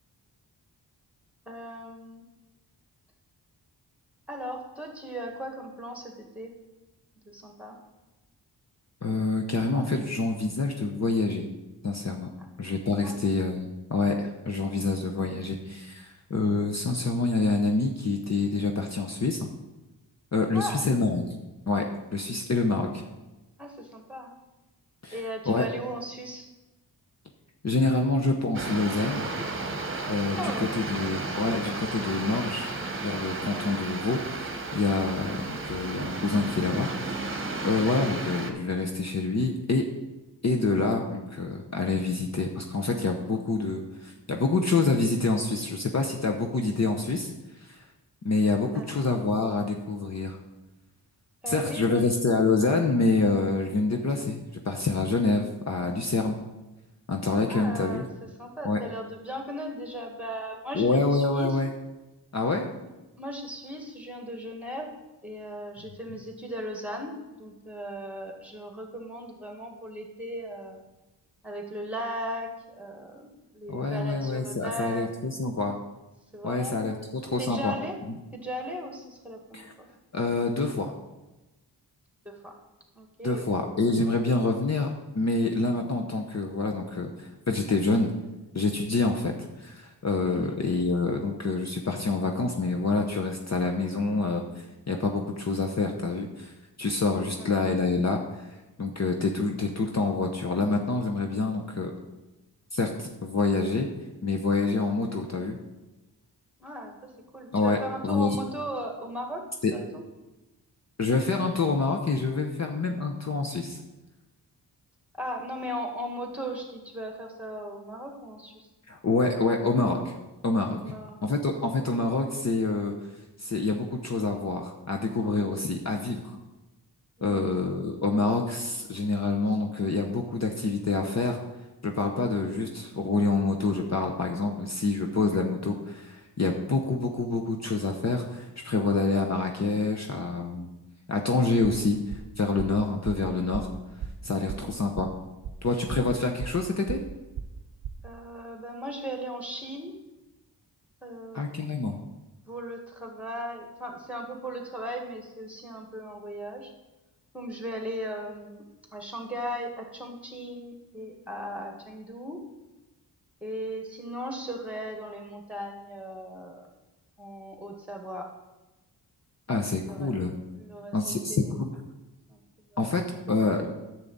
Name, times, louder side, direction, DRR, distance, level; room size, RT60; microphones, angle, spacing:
voice 1, 1.5-2.2 4.3-6.5 7.3-7.8 13.0-13.2 20.5-20.9 23.6-24.3 25.1-26.5 30.4-30.7 48.7-49.0 51.4-52.1 57.4-58.1 58.4-61.6 63.2-64.9 65.2-70.8 71.4-75.1 76.3-77.1 77.4-78.0 78.3-79.9 82.3-82.5 82.9-83.9 90.3-90.5 97.3-97.5 106.6-109.4 109.7-110.0 115.2-118.7 120.8-121.2 121.8-121.9 127.2-127.6 144.4-144.7 148.0-150.0 151.0-151.4 152.5-156.7 157.3-158.7 158.9-162.4 163.4-166.7 167.2-168.3 169.8-170.1 170.6-171.4 172.3-172.4 172.7-172.9, equal, 5° right, 1 dB, 1.9 m, -37 dB
voice 2, 9.0-11.4 11.8-12.3 12.6-19.5 20.3-21.4 21.7-23.0 25.0-25.2 25.5-25.6 27.6-29.3 30.1-32.7 33.0-39.8 40.4-47.3 47.6-47.8 48.2-50.4 51.5-56.4 57.1-58.1 58.6-58.8 60.7-61.7 62.3-62.7 73.7-75.8 76.4-76.9 77.2-77.7 78.0-78.1 79.5-79.7 80.1-80.9 83.2-88.1 88.5-96.5 96.8-101.9 102.7-103.9 104.2-105.6 107.5-108.4 109.6-109.7 111.0-113.8 118.9-120.2 120.4-121.0 121.2-122.9 123.4-126.4 127.2-131.4 131.8-140.7 141.1-143.7 144.2-145.1 145.6-147.0 151.3-152.0 169.5-170.3 170.9-171.7 172.8-173.0 173.3-173.7, left 3 dB, 40° left, 2 dB, 0.8 m, -27 dB
sound 1, 28.5-38.5, right 3 dB, 30° right, 1.2 m, -33 dB
Skipping heartbeat, 141.6-148.2, right 7 dB, 65° right, 0.6 m, -37 dB
10.5 x 7.4 x 4.0 m, 1.1 s
wide cardioid pair, 95°, 42 cm